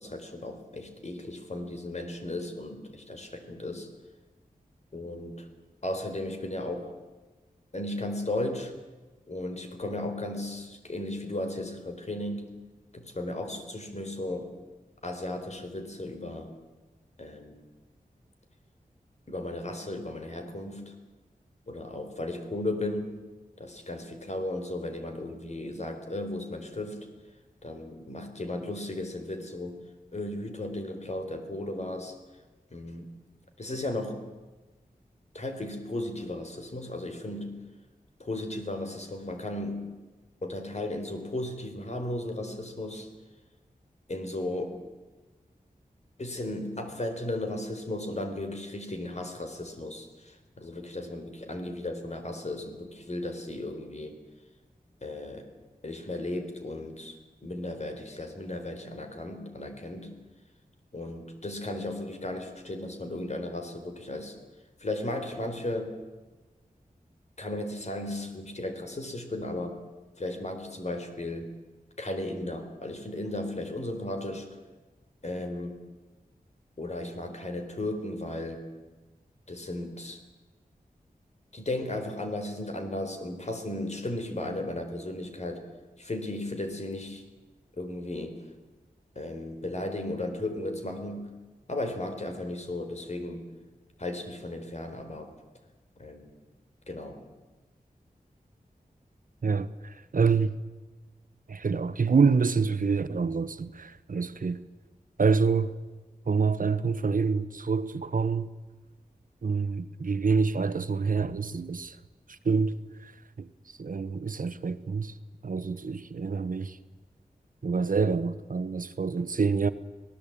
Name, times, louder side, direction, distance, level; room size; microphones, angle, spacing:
voice 1, 0.0-3.9 4.9-5.5 5.8-6.9 7.7-8.7 9.3-12.5 12.9-14.5 15.0-16.5 17.2-17.6 19.3-20.9 21.7-23.2 23.6-27.1 27.6-29.8 30.1-32.1 32.7-33.1 33.6-34.2 35.3-37.6 38.2-39.9 40.4-43.1 44.1-44.7 46.2-54.2 55.0-55.4 55.8-60.1 60.9-64.4 64.8-65.9 67.4-69.7 70.2-71.5 72.0-74.5 75.2-75.8 76.8-78.6 79.5-80.2 81.5-85.6 86.0-87.2 87.8-88.4 89.2-91.3 91.7-93.4 94.0-95.3 96.0-96.3 96.9-97.2, left 1 dB, 50° left, 4.1 m, -35 dB
voice 2, 99.4-100.5 101.5-104.6 105.2-105.7 106.3-108.5 109.4-112.0 112.3-113.1 113.4-113.5 113.8-115.1 115.4-116.8 117.6-119.7, right 5 dB, 65° right, 1.1 m, -27 dB
26.0 x 18.0 x 8.7 m
wide cardioid pair, 95°, 15 cm